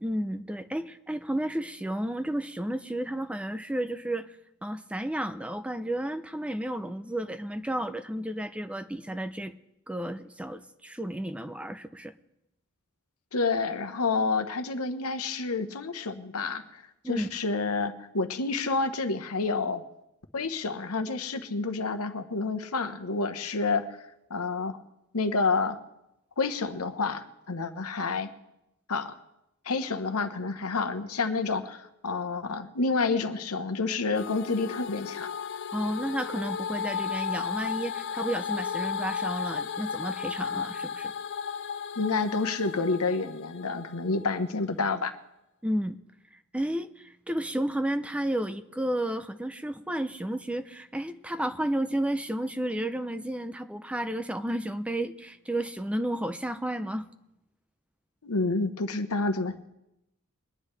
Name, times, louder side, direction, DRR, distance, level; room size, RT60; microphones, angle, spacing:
voice 1, 0.0-9.5 9.9-12.1 17.0-17.3 35.7-41.1 45.6-46.0 46.3-57.1, right 1 dB, 5° right, 10 dB, 0.4 m, -32 dB
voice 2, 13.3-19.8 20.3-24.0 24.3-24.8 25.1-25.8 26.4-28.3 28.9-29.1 29.6-35.3 42.0-45.1 58.2-59.7, left 3 dB, 70° left, 8 dB, 1.0 m, -29 dB
sound 1, 34.1-44.4, left 7 dB, 55° left, 0.5 m, -34 dB
22.0 x 10.0 x 3.3 m, 0.85 s
head